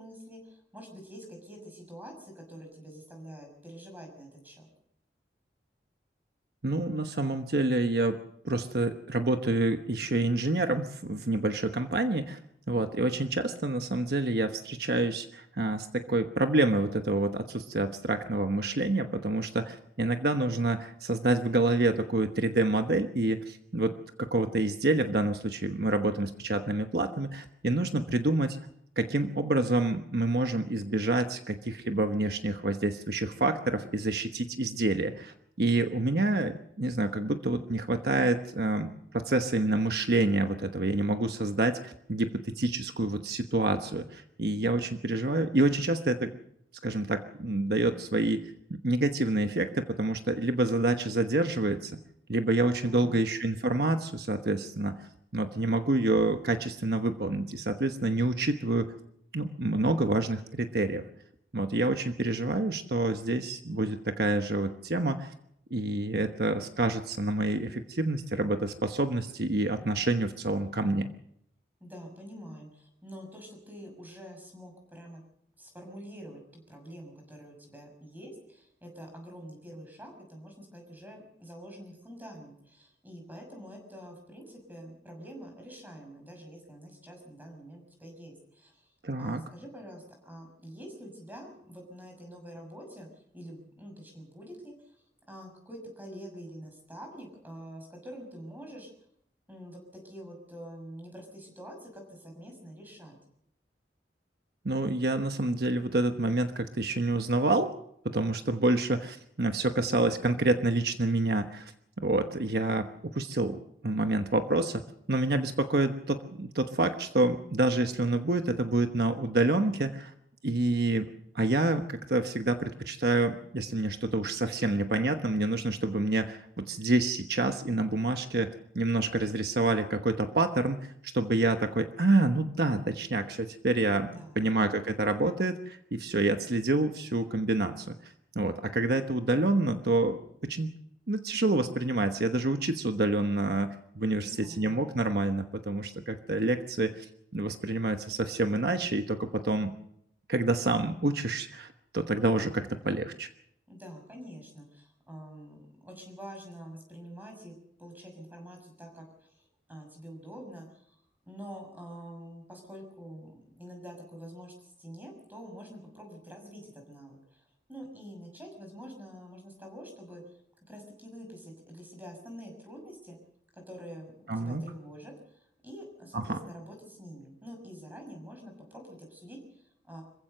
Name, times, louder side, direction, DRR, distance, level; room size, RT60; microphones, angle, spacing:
voice 1, 0.0-4.7 52.9-53.2 71.8-75.2 75.6-93.1 93.3-98.9 99.5-103.2 134.1-134.5 144.1-144.9 153.7-157.5 157.8-161.0 161.3-170.4 170.7-173.2 173.5-180.0, equal, 10° right, 2 dB, 6.1 m, -46 dB
voice 2, 6.6-8.2 8.4-12.4 12.7-23.9 24.2-28.6 29.0-46.3 46.8-51.9 52.3-54.9 55.3-58.9 59.3-61.0 61.5-65.3 65.7-71.1 89.0-89.4 104.6-107.7 108.0-111.7 112.0-114.8 115.1-120.1 120.4-121.1 121.3-140.7 141.1-149.7 150.3-151.7 151.9-153.3 174.3-174.6 176.1-176.4, right 2 dB, 65° right, 7 dB, 1.1 m, -28 dB
26.5 x 15.5 x 6.7 m, 0.73 s
head